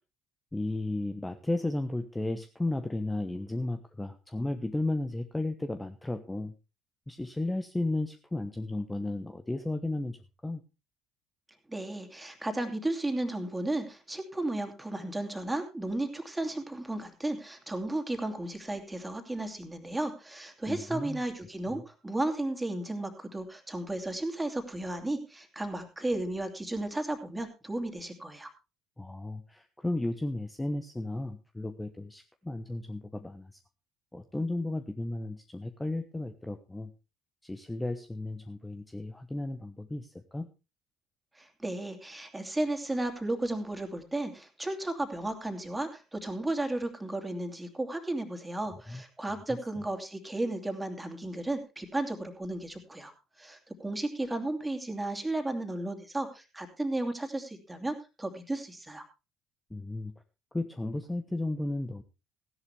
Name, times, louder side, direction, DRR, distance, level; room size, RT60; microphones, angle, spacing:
voice 1, 0.5-6.5 7.1-10.6 20.7-21.2 21.7-21.8 29.0-33.6 34.1-36.9 37.4-40.5 48.9-49.0 59.7-60.1 60.5-62.0, left 2 dB, 10° left, 8 dB, 1.1 m, -34 dB
voice 2, 11.7-28.5 41.4-53.1 53.4-59.0, right 2 dB, 10° right, 5 dB, 2.9 m, -34 dB
16.0 x 11.0 x 3.4 m, 0.29 s
figure-of-eight pair, 55°, 0 cm